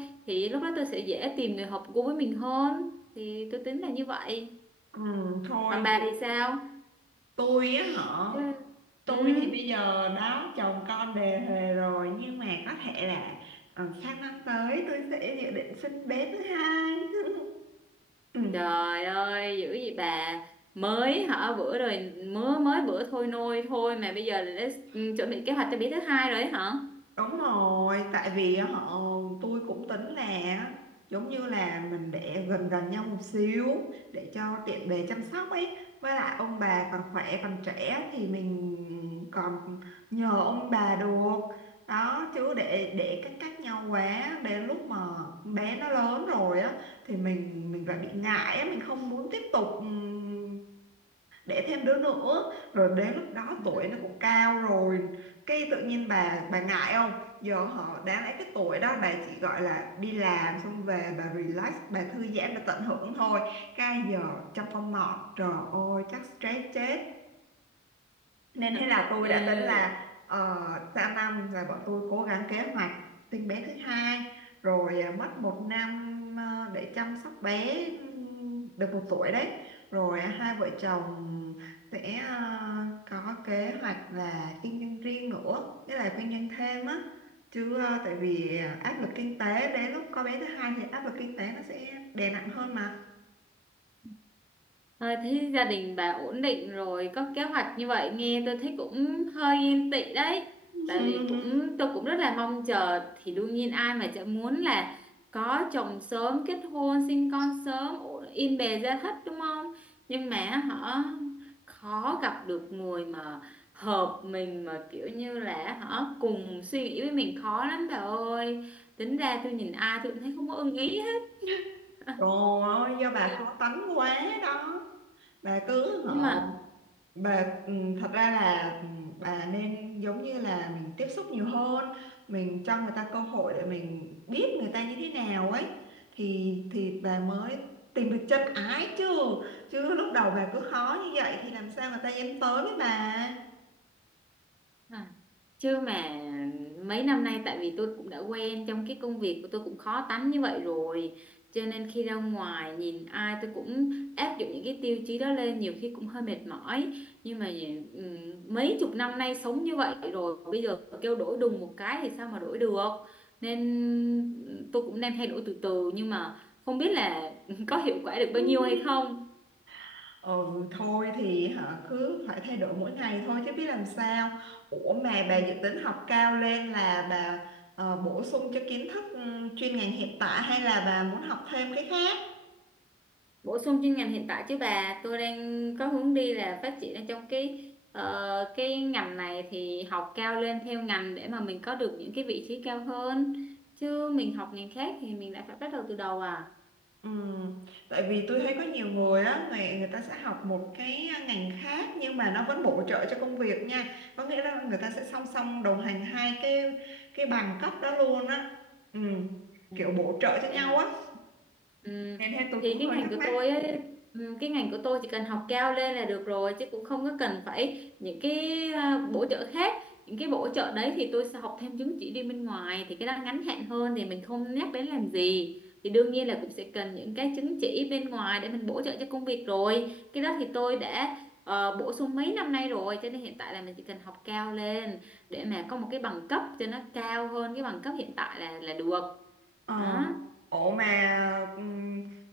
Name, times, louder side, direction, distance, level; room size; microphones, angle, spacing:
voice 1, 0.0-4.6 5.7-6.8 8.3-8.6 9.1-9.7 18.5-26.9 53.6-54.1 68.7-69.8 94.0-94.2 95.0-100.5 100.9-105.1 105.3-121.3 122.1-122.2 123.2-123.4 126.1-126.6 144.9-145.2 145.6-169.3 175.3-175.5 183.4-196.5 209.7-209.9 210.5-210.7 211.8-212.2 212.6-225.6 225.8-239.2 239.8-240.3, right 1 dB, 10° right, 0.3 m, -31 dB
voice 2, 4.9-6.0 7.4-8.4 9.1-17.5 18.3-18.6 27.2-30.7 31.1-41.5 41.9-50.6 51.5-67.1 68.5-73.0 73.3-87.1 87.5-93.0 100.7-101.6 121.4-121.6 122.2-124.8 125.4-126.5 127.1-137.7 137.9-143.4 168.3-168.9 169.7-182.2 197.0-208.5 208.9-209.3 209.8-211.0 212.2-213.4 239.7-240.0 240.5-242.1, right 2 dB, 75° right, 1.4 m, -30 dB
14.5 x 6.5 x 6.5 m
head